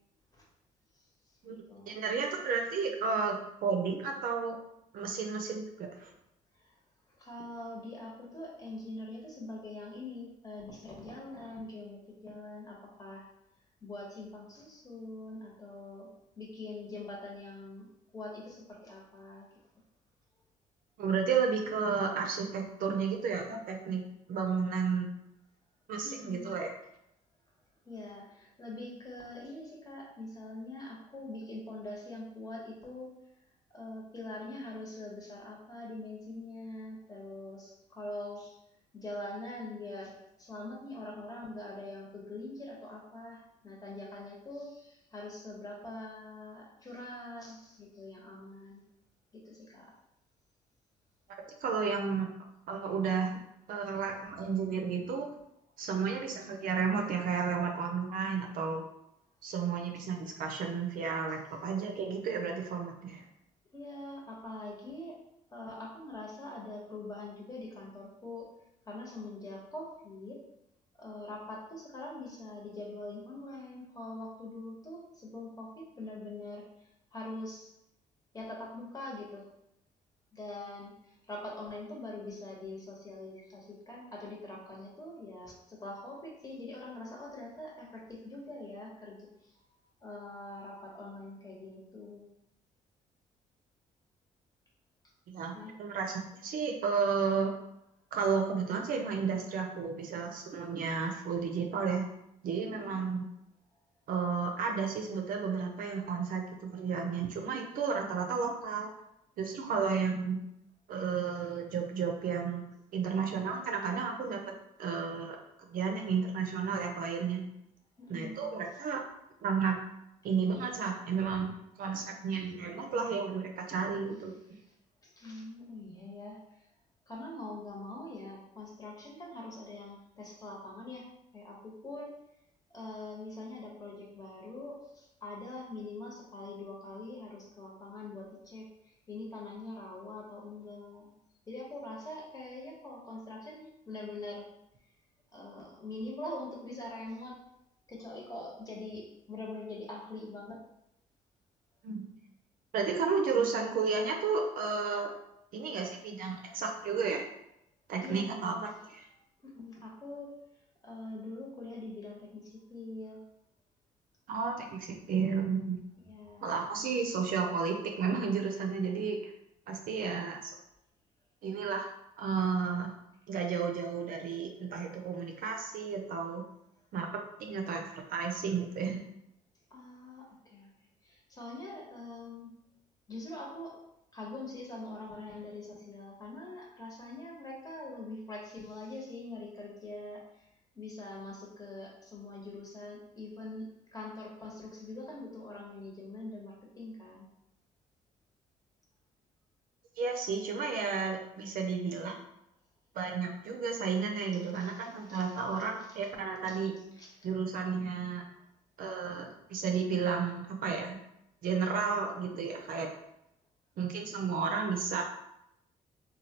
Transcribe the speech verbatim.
Inner-nya tuh berarti uh, coding atau mesin-mesin juga? Kalau di aku tuh engineer-nya tuh sebagai yang ini, uh, desain jalan, geometri jalan, apakah buat simpang susun atau bikin jembatan yang kuat itu seperti apa gitu. Berarti lebih ke arsitekturnya gitu ya, teknik bangunan mesin gitu lah ya? Ya, lebih ke ini sih Kak, misalnya aku bikin fondasi yang kuat itu eh, pilarnya harus sebesar apa dimensinya, terus kalau jalanan biar selamat nih orang-orang nggak ada yang kegelincir atau apa. Nah, tanjakannya tuh harus seberapa curam gitu yang aman gitu sih Kak. Berarti kalau yang uh, udah uh, engineer gitu, semuanya bisa kerja remote ya, kayak lewat online atau semuanya bisa discussion via laptop aja kayak gitu ya berarti formatnya. Iya, apalagi eh, aku ngerasa ada perubahan juga di kantorku karena semenjak COVID, eh, rapat tuh sekarang bisa dijadwalin online. Kalau waktu dulu tuh sebelum COVID benar-benar harus ya tatap muka gitu. Dan rapat online tuh baru bisa disosialisasikan atau diterapkannya tuh ya setelah COVID sih. Jadi orang ngerasa oh ternyata efektif juga ya kerja eh, rapat online kayak gini tuh. Ya, aku juga ngerasanya sih eh, kalau kebetulan sih emang industri aku bisa semuanya full digital ya. Jadi memang eh, ada sih sebetulnya beberapa yang onsite gitu kerjaannya. Cuma itu rata-rata lokal. Justru kalau yang eh, job-job yang internasional, kadang-kadang aku dapat eh, kerjaan yang internasional ya kliennya. Nah itu mereka sangat ini banget saat memang konsepnya remote lah yang mereka cari gitu. Hmm, iya ya. Karena mau nggak mau ya, construction kan harus ada yang tes ke lapangan ya. Kayak aku pun, eh, misalnya ada project baru, ada minimal sekali dua kali harus ke lapangan buat dicek ini tanahnya rawa atau enggak. Jadi aku rasa kayaknya kalau construction benar-benar eh, minim lah untuk bisa remote. Kecuali kok jadi benar-benar jadi ahli banget. Hmm. Berarti kamu jurusan kuliahnya tuh eh, ini gak sih bidang eksak juga ya? Teknik atau apa? Mm-mm. Aku eh, dulu kuliah di bidang teknik sipil. Oh, teknik sipil. Ya, Kalau aku sih sosial politik memang jurusannya jadi pasti ya so- inilah eh, nggak jauh-jauh dari entah itu komunikasi atau marketing atau advertising gitu ya. ah oke oke. Soalnya em, justru aku kagum sih sama orang-orang yang dari sosial karena rasanya mereka lebih fleksibel aja sih nyari kerja, bisa masuk ke semua jurusan, even kantor konstruksi juga kan butuh orang manajemen dan marketing kan. Iya sih, cuma ya bisa dibilang banyak juga saingannya gitu karena kan rata-rata orang ya karena tadi jurusannya eh, bisa dibilang apa ya general gitu ya kayak mungkin semua orang bisa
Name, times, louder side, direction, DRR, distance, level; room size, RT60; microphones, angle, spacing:
voice 1, 1.4-4.6 4.9-6.1 21.0-24.0 24.3-25.1 25.9-26.7 51.6-52.3 52.7-53.4 53.7-55.3 55.8-58.8 59.4-63.2 95.3-97.5 98.1-102.1 102.4-103.2 104.1-108.9 109.4-110.4 110.9-112.7 112.9-114.5 114.8-115.4 115.7-117.5 118.1-119.0 119.4-119.8 120.2-124.3 151.8-152.1 152.7-155.1 155.5-157.3 157.9-159.1 164.3-165.8 166.4-169.3 169.7-170.5 171.4-172.9 173.3-176.4 176.9-177.1 177.4-179.0 200.0-202.2 202.9-206.7 207.2-208.2 208.8-211.0 211.4-212.9 213.8-215.0, right 5 dB, 70° right, 2 dB, 0.5 m, -32 dB
voice 2, 7.1-13.3 13.8-17.9 18.1-19.5 26.0-26.5 27.8-33.1 33.7-38.6 38.9-48.8 49.3-49.9 60.0-60.1 63.7-65.2 65.5-68.5 68.9-70.4 70.9-77.7 78.3-79.4 80.3-89.6 90.0-92.3 95.5-95.7 102.7-103.0 118.0-118.4 124.6-124.7 125.0-126.7 127.1-131.1 131.3-132.1 132.7-141.1 141.5-144.4 145.3-147.3 147.9-150.6 158.0-158.6 159.4-160.3 160.8-163.2 166.1-166.5 166.8-166.9 179.7-180.7 181.0-182.5 183.1-183.8 184.1-190.5 190.7-197.3 204.5-206.1 206.4-206.6 207.0-207.3, left 2 dB, 25° left, -2 dB, 1.0 m, -44 dB
3.0 x 2.3 x 2.8 m, 0.82 s
cardioid pair, 80°, 15 cm